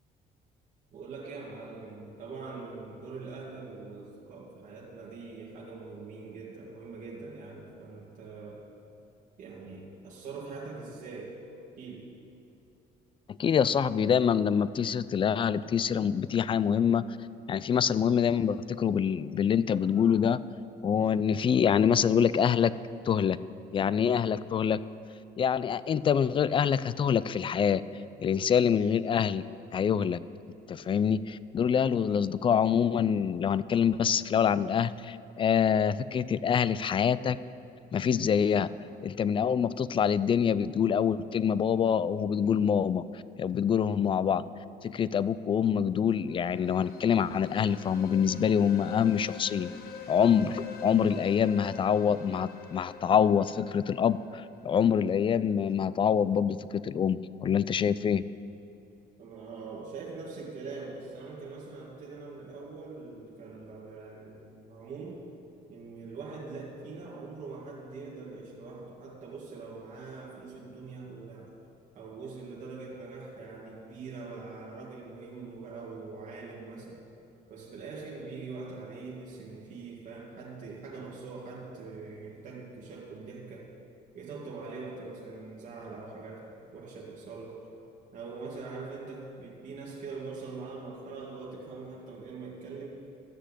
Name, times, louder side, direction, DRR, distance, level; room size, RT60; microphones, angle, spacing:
voice 1, 0.9-8.6 9.4-11.4 11.8-12.1 59.2-65.3 65.7-71.5 71.9-77.0 77.5-83.7 84.1-87.7 88.1-92.9, right 4 dB, 50° right, -5 dB, 2.1 m, -43 dB
voice 2, 13.3-17.2 17.5-20.4 20.8-22.7 23.0-23.4 23.7-24.8 25.4-27.8 28.2-29.4 29.7-30.2 30.7-37.4 37.9-38.7 39.0-43.0 43.4-44.4 44.8-49.7 50.1-58.2, left 7 dB, 30° left, 17 dB, 0.4 m, -25 dB
Abandoned Area, 46.2-55.1, left 7 dB, 65° left, 1.1 m, -45 dB
13.5 x 6.3 x 8.2 m, 2.6 s
cardioid pair, 110°, 17 cm